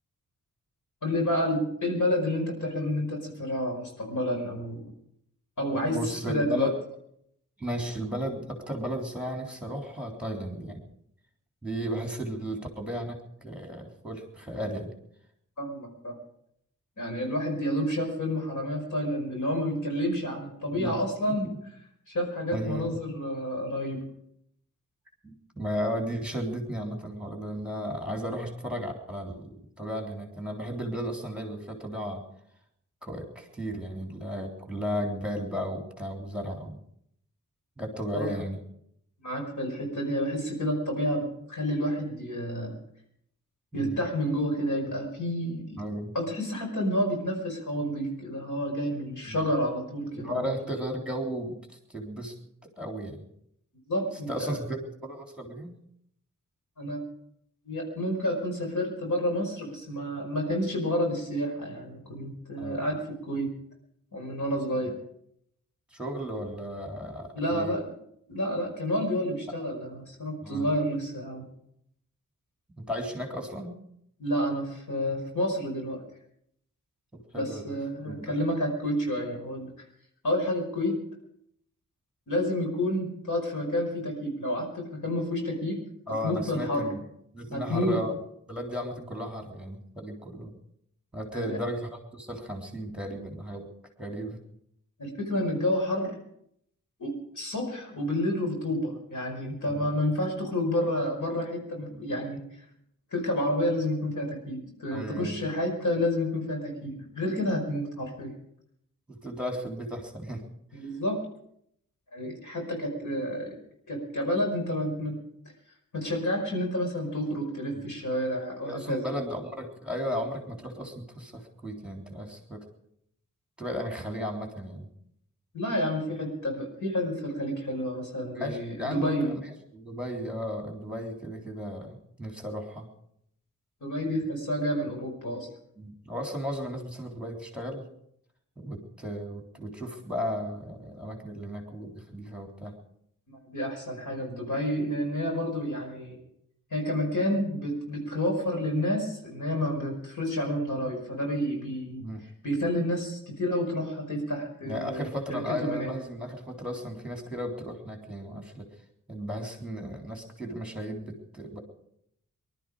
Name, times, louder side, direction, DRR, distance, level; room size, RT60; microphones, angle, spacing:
voice 1, 1.0-4.9 5.6-6.7 15.6-16.1 17.0-21.5 22.1-24.0 38.1-38.3 39.2-42.8 43.7-45.8 46.1-50.4 53.9-54.6 56.8-57.0 57.7-63.5 64.1-64.9 67.3-67.9 68.3-71.4 74.2-76.0 77.3-79.7 80.2-81.0 82.3-85.8 86.2-86.9 87.5-88.0 91.3-91.6 95.0-96.1 97.0-102.6 103.1-108.3 110.7-111.2 112.1-113.6 113.9-115.2 115.9-119.0 125.5-129.3 133.8-135.5 143.4-146.2 146.7-152.1 152.4-155.9, left 1 dB, 65° left, 2 dB, 5.2 m, -29 dB
voice 2, 5.8-6.8 7.6-10.8 11.6-14.9 20.7-21.0 22.5-23.0 25.2-32.2 33.0-36.8 37.8-38.6 43.7-44.0 45.7-46.2 49.3-49.4 50.1-52.3 52.6-53.3 54.3-55.7 62.6-62.8 64.8-64.9 65.9-67.7 70.4-70.7 72.8-73.7 77.1-77.8 78.0-78.5 86.1-87.0 87.3-88.2 88.5-90.5 91.1-93.7 94.0-94.4 99.6-99.8 101.9-102.0 104.9-105.5 109.1-110.4 110.8-110.9 117.8-117.9 118.7-122.7 123.6-124.9 128.4-132.9 134.1-134.3 135.8-137.8 138.6-142.7 152.0-152.2 154.6-158.7 159.1-161.6, equal, 5° right, 2 dB, 3.6 m, -35 dB
19.5 x 12.5 x 5.0 m, 0.72 s
cardioid pair, 55°, 32 cm